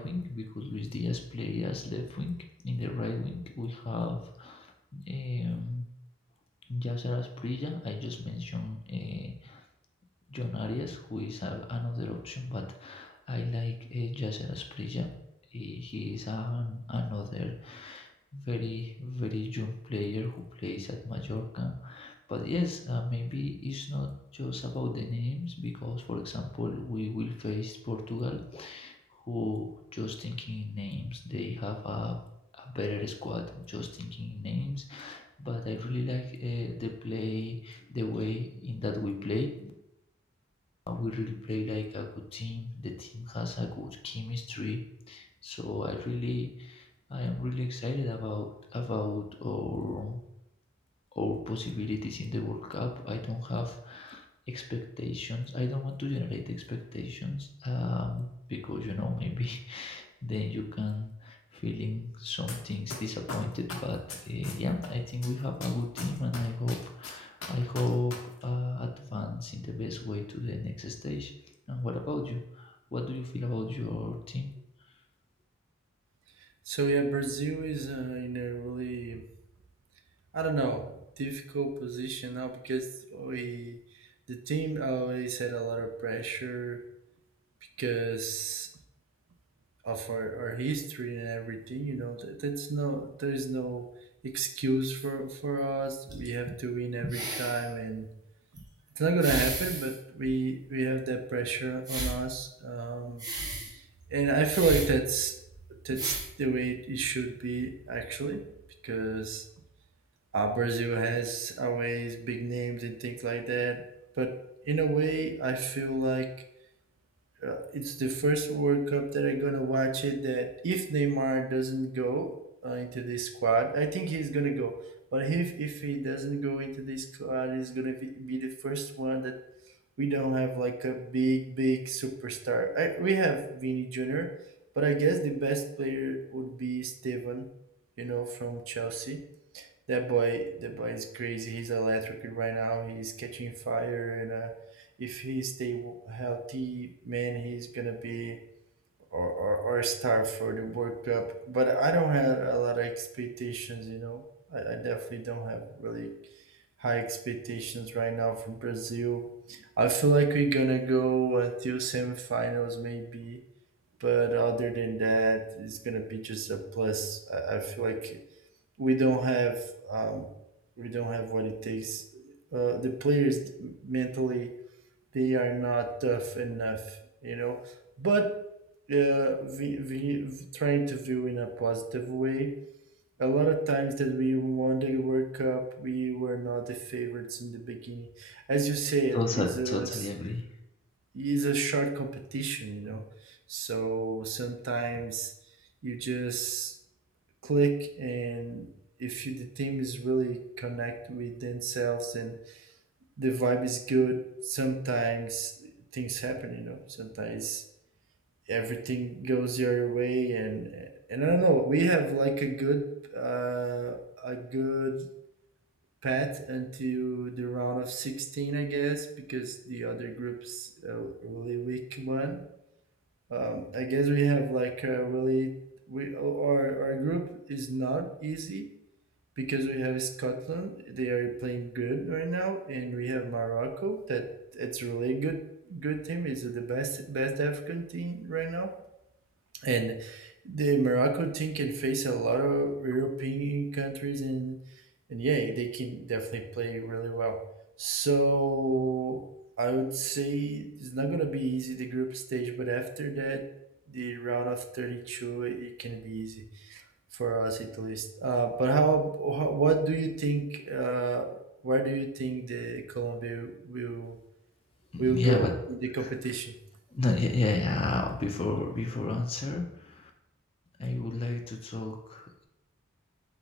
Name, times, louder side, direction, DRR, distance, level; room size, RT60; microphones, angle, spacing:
voice 1, 0.0-2.4 2.6-5.9 6.7-9.6 10.3-15.1 15.5-32.2 32.5-39.7 40.9-44.8 45.1-50.2 51.2-68.2 68.4-71.3 71.7-74.5 189.1-190.5 264.9-265.5 266.0-266.3 266.9-270.1 270.8-272.5, left 2 dB, 25° left, 5 dB, 0.4 m, -34 dB
sound 1, 62.5-62.6 62.9-64.9 65.2-68.2 68.4-68.5, left 3 dB, 85° left, 0.9 m, -38 dB
voice 2, 76.7-79.2 80.3-83.8 84.3-86.8 87.8-88.7 89.8-93.9 94.2-98.1 99.0-103.2 104.1-105.3 105.8-108.4 108.8-109.4 110.3-113.8 114.2-114.3 114.7-116.3 117.4-122.3 122.6-124.7 125.1-129.4 130.0-134.3 134.8-137.5 138.0-139.2 139.5-144.5 145.0-148.4 149.1-154.2 154.5-156.1 156.8-163.4 164.0-168.2 168.8-170.3 170.8-174.5 175.1-177.6 178.0-178.3 178.9-182.5 183.2-189.9 191.1-193.0 193.5-195.3 195.8-196.7 197.4-198.7 199.0-202.6 203.2-207.6 208.5-212.8 213.1-215.1 216.0-222.4 223.3-225.5 225.9-228.7 229.4-234.3 234.5-235.4 235.7-238.7 239.6-244.6 245.1-247.4 247.8-249.2 249.6-253.4 253.9-256.8 257.1-261.4 261.6-264.2 265.0-266.5, right 3 dB, 75° right, 8 dB, 0.5 m, -30 dB
sound 2, 95.0-95.1 96.1-96.5 97.0-97.7 98.6-98.7 99.2-100.0 100.2-100.3 101.9-102.2 103.2-103.7 104.5-105.0 105.5-105.6 105.9-106.3 107.2-107.3, right 2 dB, 20° right, 0.6 m, -34 dB
4.0 x 3.9 x 2.9 m, 0.83 s
head